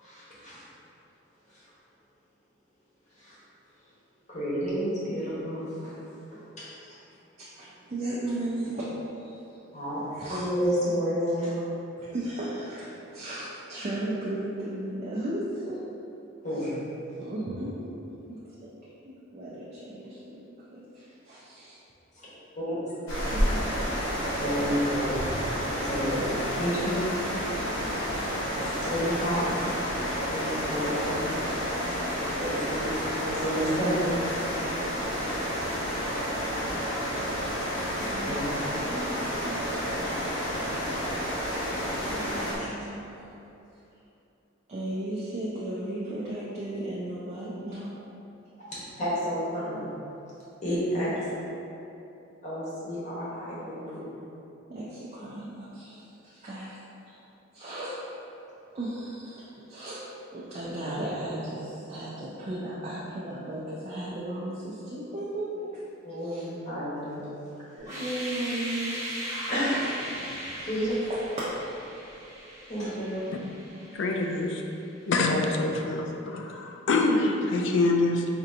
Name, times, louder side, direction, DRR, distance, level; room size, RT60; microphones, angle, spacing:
voice 1, 0.0-0.7 1.5-1.6 3.2-3.4 4.3-6.0 6.3-6.4 9.7-10.0 10.3-11.5 16.4-16.8 22.3-22.9 24.4-25.1 25.7-26.9 28.5-29.5 30.3-31.2 31.5-31.7 32.4-32.8 33.2-34.1 38.2-38.5 42.6-42.8 48.7-49.8 50.6-51.1 52.4-54.0 66.0-67.2 67.7-68.0 69.5-69.8 70.6-71.0 72.7-73.2, equal, 35° left, -9 dB, 1.0 m, -30 dB
voice 2, 7.6-9.6 10.1-10.5 12.0-15.8 17.2-17.9 18.3-18.7 19.0-21.8 23.3-23.8 25.4-25.7 26.1-26.3 38.0-39.6 42.0-43.1 44.7-48.0 54.7-56.8 57.1-57.2 57.5-58.0 58.7-60.0 60.3-65.8 66.2-66.4 67.8-69.1 69.6-69.9 71.1-71.9, right 1 dB, 30° right, -7 dB, 0.4 m, -35 dB
sound 1, 23.1-42.6, equal, 85° left, 0.8 m, -30 dB
sound 2, 67.8-74.7, equal, 15° right, 0.8 m, -38 dB
voice 3, 73.9-74.6 75.1-78.3, left 2 dB, 60° left, 2 dB, 0.3 m, -25 dB
4.3 x 2.7 x 2.5 m, 2.9 s
head